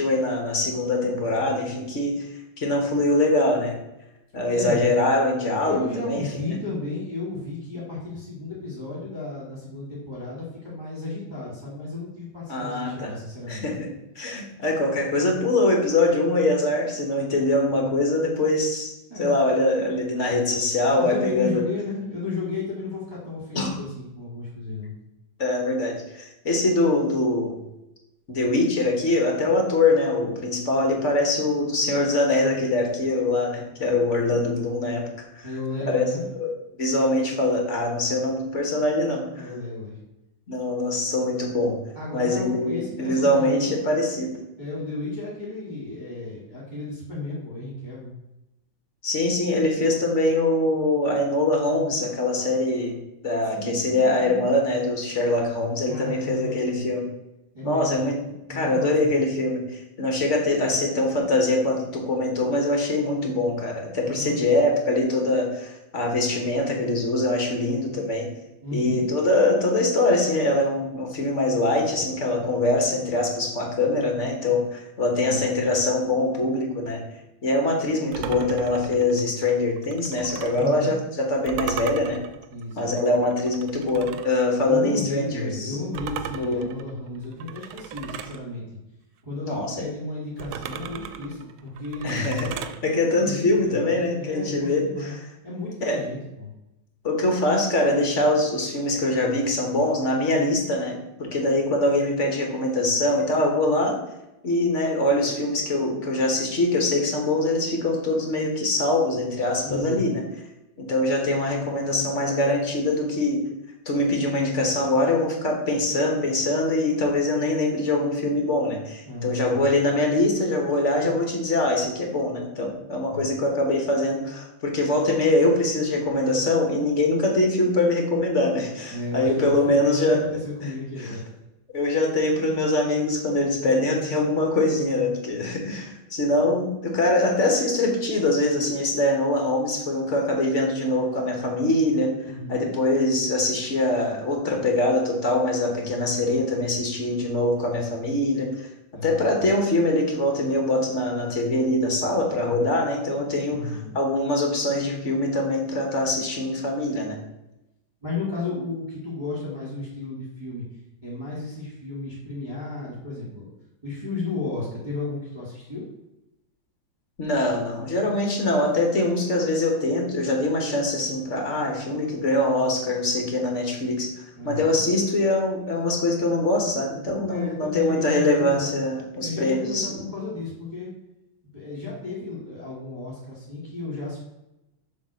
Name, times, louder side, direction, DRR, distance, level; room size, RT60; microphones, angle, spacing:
voice 1, 0.0-2.3 2.6-3.8 4.3-6.2 12.5-13.1 13.5-13.9 14.1-21.6 23.5-23.8 25.4-27.6 28.3-35.5 35.9-36.0 36.3-36.5 36.8-39.3 40.5-41.8 42.1-44.4 49.0-57.1 57.6-58.2 58.5-68.3 68.7-77.0 77.4-82.2 82.8-85.8 86.4-86.7 89.4-89.8 92.0-92.5 92.8-95.2 95.8-96.0 97.0-104.0 104.4-110.2 110.8-113.4 113.9-130.2 131.0-131.1 131.7-142.1 142.5-148.7 149.0-157.2 167.2-180.1, left 2 dB, 40° left, 2 dB, 1.3 m, -23 dB
voice 2, 4.5-4.8 5.6-13.6 19.1-19.3 21.0-24.9 35.4-36.2 39.4-40.0 42.0-44.0 44.6-48.2 53.4-54.4 55.9-56.9 57.5-58.0 58.5-59.1 64.0-64.7 68.6-69.0 75.1-75.4 80.6-80.9 82.5-82.9 84.6-88.6 89.2-92.1 92.8-95.2 95.4-96.5 109.6-110.2 119.0-119.7 123.1-123.3 128.9-131.3 142.2-142.7 148.9-149.5 153.5-154.0 158.0-160.6 161.0-163.5 163.8-165.8 174.4-174.8 177.3-178.7 179.2-180.9 181.5-184.2, left 3 dB, 25° right, -7 dB, 2.0 m, -33 dB
sound 1, 78.1-80.7 81.4-84.4 85.9-88.4 90.4-92.8, right 8 dB, 90° right, 1.4 m, -36 dB
7.3 x 3.3 x 6.2 m, 0.94 s
omnidirectional pair, 2.2 m